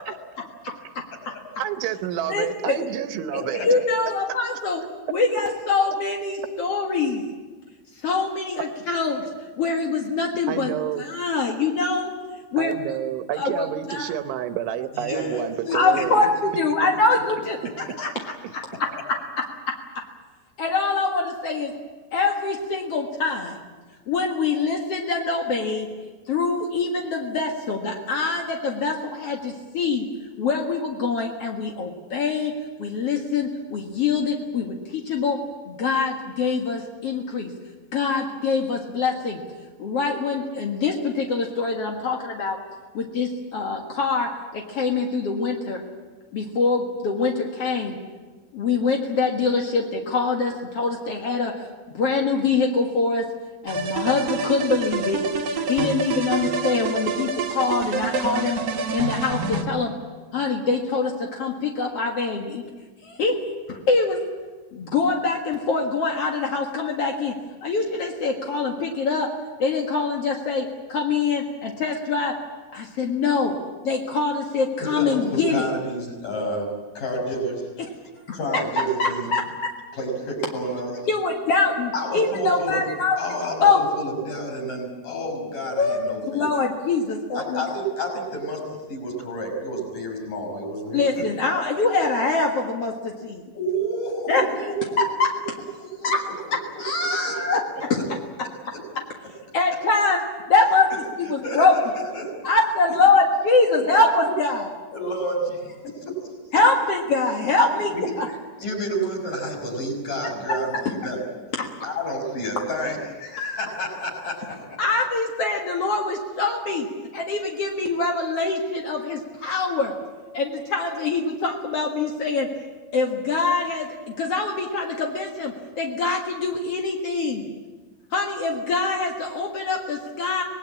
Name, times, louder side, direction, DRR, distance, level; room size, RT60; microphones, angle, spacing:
voice 1, 1.6-3.8 10.5-11.0 12.6-16.2, right 11 dB, 80° right, 9 dB, 3.2 m, -29 dB
voice 2, 2.3-2.8 3.6-4.8 5.1-7.2 8.0-9.2 9.6-10.7 11.0-12.1 12.5-12.8 13.4-14.1 15.7-17.6 18.0-18.1 18.8-18.9 20.6-21.7 22.1-23.6 24.1-25.9 26.3-30.0 30.4-32.5 32.8-35.4 35.7-37.5 37.9-39.4 39.8-42.6 42.9-45.8 46.3-48.0 48.5-51.7 51.9-53.3 53.6-55.2 55.7-58.6 58.9-59.9 60.3-62.6 63.0-63.4 63.7-64.2 64.7-67.4 67.6-69.3 69.6-72.3 72.7-73.5 73.8-75.7 78.3-78.4 79.0-79.4 81.1-83.2 83.6-83.8 85.7-87.6 90.9-93.4 94.3-94.4 95.0-95.3 96.0-96.2 96.5-97.6 97.9-98.0 99.5-100.2 100.5-101.7 102.4-104.7 106.5-108.3 110.8-110.9 111.5-111.7 114.8-116.9 117.1-119.9 120.3-122.5 122.9-123.9 124.2-127.5 128.1-130.4, left 4 dB, 70° left, 1 dB, 1.4 m, -24 dB
voice 3, 3.3-3.7 14.9-16.0 74.8-76.7 77.0-77.7 78.3-79.4 79.9-81.1 81.9-82.8 83.2-86.5 87.3-91.2 91.8-91.9 93.5-95.0 96.0-96.6 97.0-97.6 101.4-102.3 104.9-106.2 107.9-108.0 108.6-111.2 111.8-114.8, right 1 dB, 40° left, 0 dB, 7.5 m, -29 dB
sound 1, 53.7-59.6, right 4 dB, 50° right, 2.0 m, -27 dB
26.0 x 20.0 x 8.6 m, 1.3 s
omnidirectional pair, 5.6 m